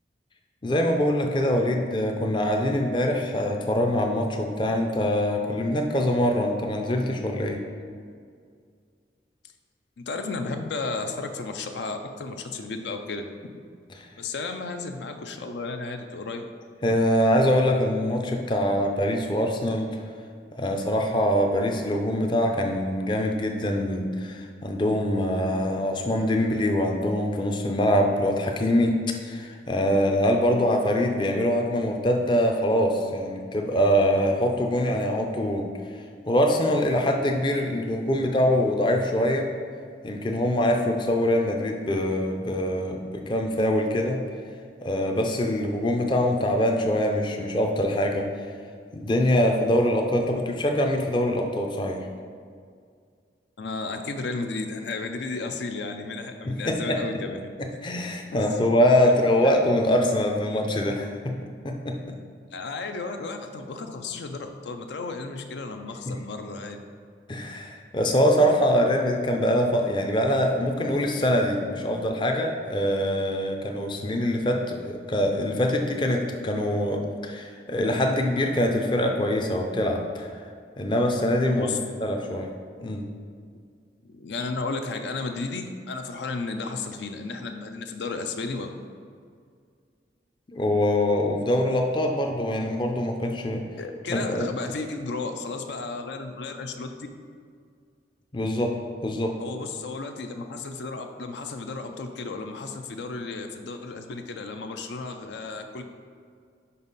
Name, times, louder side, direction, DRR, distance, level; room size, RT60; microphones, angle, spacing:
voice 1, 0.6-7.6 14.0-14.1 16.8-20.0 20.6-35.7 36.3-39.5 40.0-44.2 44.8-48.3 48.9-52.1 56.5-57.0 57.8-61.3 61.6-62.0 66.1-66.2 67.3-80.3 80.8-82.5 82.8-83.0 90.5-93.6 94.1-94.5 98.3-98.7 99.0-99.4, left 1 dB, 25° left, 3 dB, 0.5 m, -24 dB
voice 2, 10.0-13.3 14.2-16.4 53.6-57.4 58.3-58.6 59.0-59.1 59.4-59.6 62.5-66.8 81.5-81.8 84.0-88.7 93.8-96.9 99.4-105.8, left 3 dB, 80° left, 6 dB, 0.5 m, -33 dB
5.4 x 5.1 x 4.0 m, 2.1 s
head